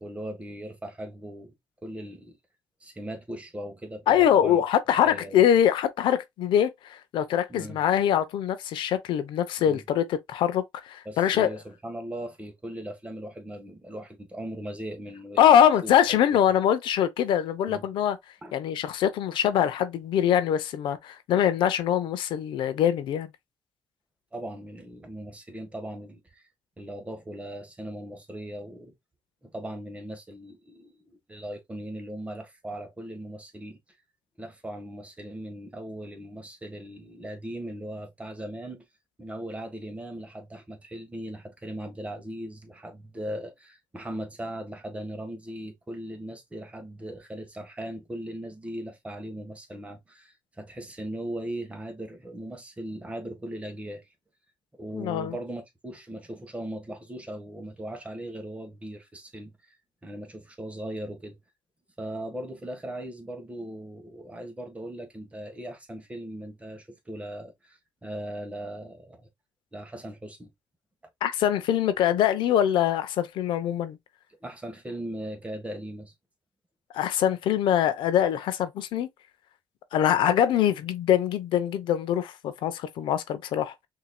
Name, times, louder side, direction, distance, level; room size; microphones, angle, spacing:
voice 1, 0.0-1.5 1.8-2.4 2.8-4.6 5.0-5.4 7.5-7.8 9.6-9.8 11.0-16.5 17.7-17.8 18.4-18.5 24.3-26.4 26.8-28.9 29.4-33.8 34.4-38.9 39.2-54.1 54.8-59.8 60.0-61.4 62.0-69.3 69.7-70.5 74.4-76.1, right 1 dB, 15° right, 1.4 m, -39 dB
voice 2, 4.1-11.6 15.4-18.2 18.5-23.3 54.9-55.3 71.2-74.0 76.9-79.1 79.9-83.9, left 10 dB, 85° left, 0.7 m, -23 dB
5.8 x 2.9 x 2.2 m
cardioid pair, 110°, 8 cm